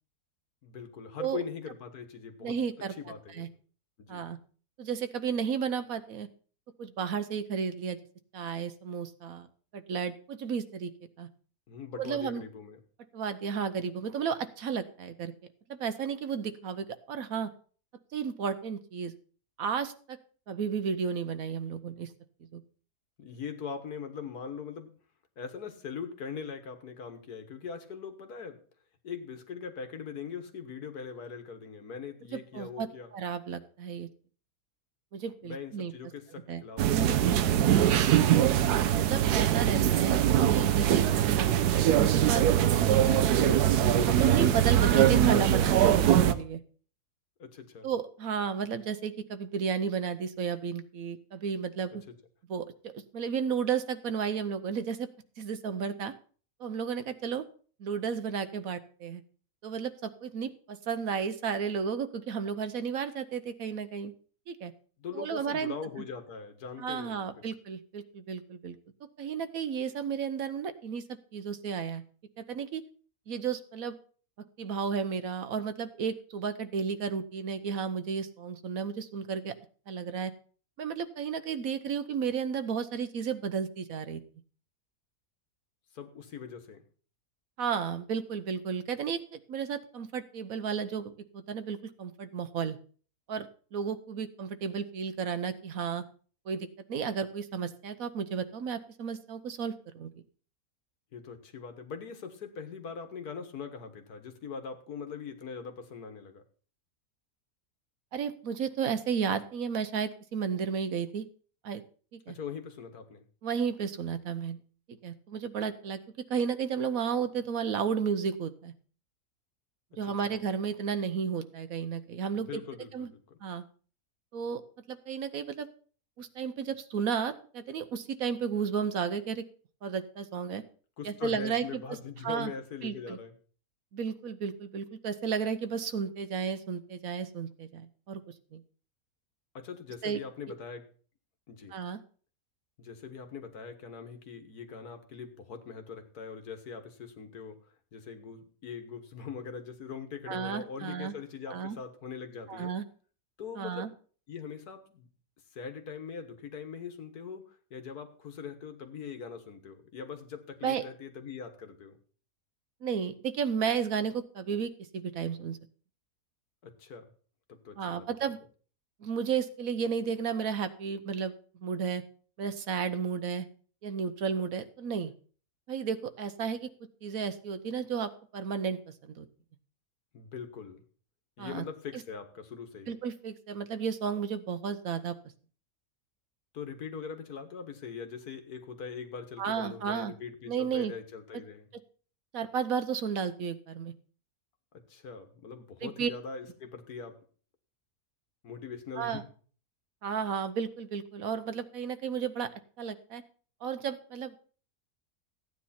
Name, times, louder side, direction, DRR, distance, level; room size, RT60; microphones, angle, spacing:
voice 1, 0.6-2.6 3.0-3.5 4.0-4.2 11.7-12.8 23.2-24.9 25.4-28.6 29.0-33.1 35.4-37.7 47.4-47.9 52.1-52.2 65.0-67.5 85.9-86.8 101.1-106.4 112.3-113.2 120.2-120.4 122.4-123.4 131.0-133.3 139.5-140.9 141.5-141.8 142.8-147.6 147.9-152.8 153.4-153.9 154.3-155.1 155.5-162.0 166.6-167.1 167.5-168.1 180.1-180.8 181.4-182.9 186.5-191.7 194.7-197.2 198.4-199.2, left 6 dB, 80° left, 7 dB, 1.9 m, -41 dB
voice 2, 2.4-2.9 3.3-3.5 4.1-4.4 4.8-6.3 6.8-8.0 8.3-9.5 9.7-10.9 11.2-11.3 12.0-12.4 13.1-15.3 15.7-17.5 18.1-19.1 19.6-20.2 20.5-22.1 22.5-22.6 32.3-34.1 35.1-35.9 36.5-36.6 37.6-37.9 38.3-38.6 39.0-40.2 40.5-41.5 41.9-43.6 44.1-46.6 47.8-52.0 52.5-55.1 55.4-56.1 56.6-57.4 57.8-59.2 59.6-64.1 64.5-64.7 65.1-65.7 66.8-68.8 69.2-71.0 71.3-72.0 72.4-72.8 73.3-74.0 74.6-79.5 79.9-80.3 80.8-84.2 87.6-92.8 93.3-96.0 96.5-100.1 108.1-111.3 111.6-111.8 112.1-112.4 113.4-114.6 115.0-116.0 116.3-118.7 120.0-122.6 122.9-123.1 123.4-123.6 124.3-124.6 124.9-125.7 126.2-129.5 129.8-130.6 131.0-132.0 132.2-132.5 132.8-133.2 133.9-138.2 138.5-138.6 140.0-140.2 140.5-140.6 141.7-142.0 150.3-151.1 151.5-151.8 152.5-152.8 153.5-153.9 160.6-160.8 162.8-165.6 167.8-168.4 169.0-171.3 171.6-172.0 172.4-173.5 173.8-175.1 175.7-176.7 177.0-179.3 181.4-181.6 182.9-185.2 189.4-190.1 190.5-190.9 192.3-193.9 195.8-196.1 199.0-199.2 200.0-202.5 202.8-203.2 203.6-204.4, right 6 dB, 65° right, 11 dB, 1.2 m, -33 dB
sound 1, 36.8-46.3, right 11 dB, 85° right, 1.3 m, -22 dB
14.5 x 9.4 x 4.3 m, 0.42 s
omnidirectional pair, 1.6 m